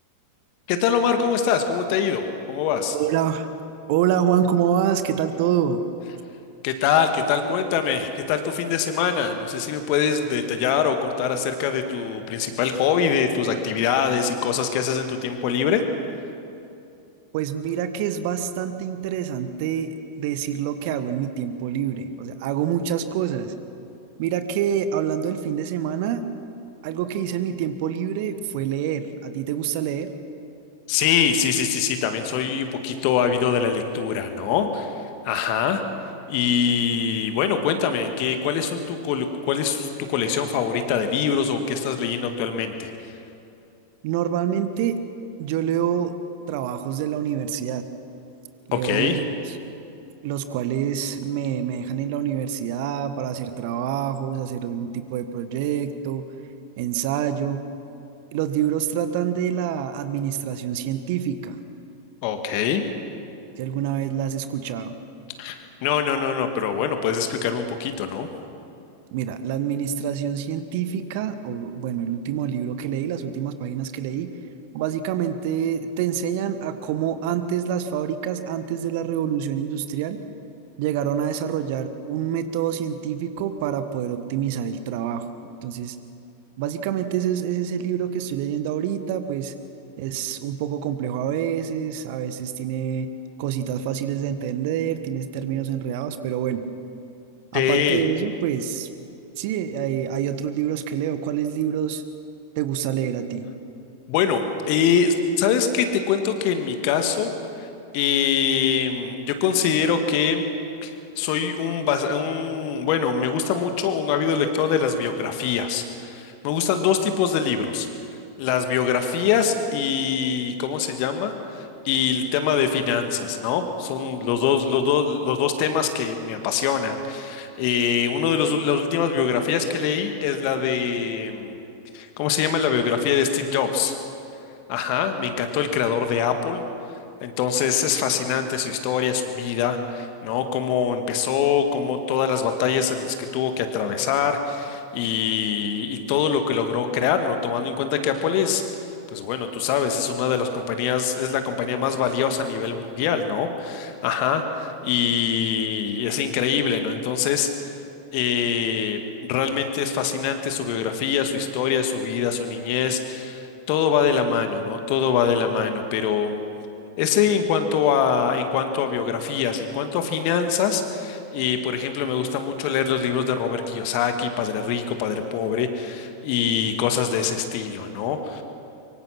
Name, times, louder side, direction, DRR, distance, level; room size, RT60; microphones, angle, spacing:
voice 1, 0.7-3.0 6.6-15.8 30.9-34.9 35.2-35.8 36.3-42.9 48.7-49.2 62.2-62.8 65.4-68.3 97.5-98.0 104.1-107.3 107.6-107.7 107.9-110.4 110.8-117.9 118.4-131.6 131.9-133.9 134.7-136.6 137.2-148.6 149.1-157.5 158.1-166.4 167.0-178.4, left 7 dB, 45° left, 7 dB, 2.1 m, -23 dB
voice 2, 2.9-3.5 3.9-5.8 17.3-23.5 24.2-26.2 26.8-30.1 44.0-45.0 45.4-46.1 46.5-47.8 48.7-49.5 50.2-56.2 56.8-57.6 58.3-61.6 63.6-64.9 69.1-74.3 74.7-80.2 80.8-85.3 85.6-86.0 86.6-89.5 90.0-93.1 93.4-96.6 97.5-98.9 99.4-102.0 102.6-103.5, right 9 dB, 50° right, 10 dB, 1.4 m, -26 dB
24.0 x 24.0 x 6.0 m, 2.7 s
figure-of-eight pair, 90°, 0 cm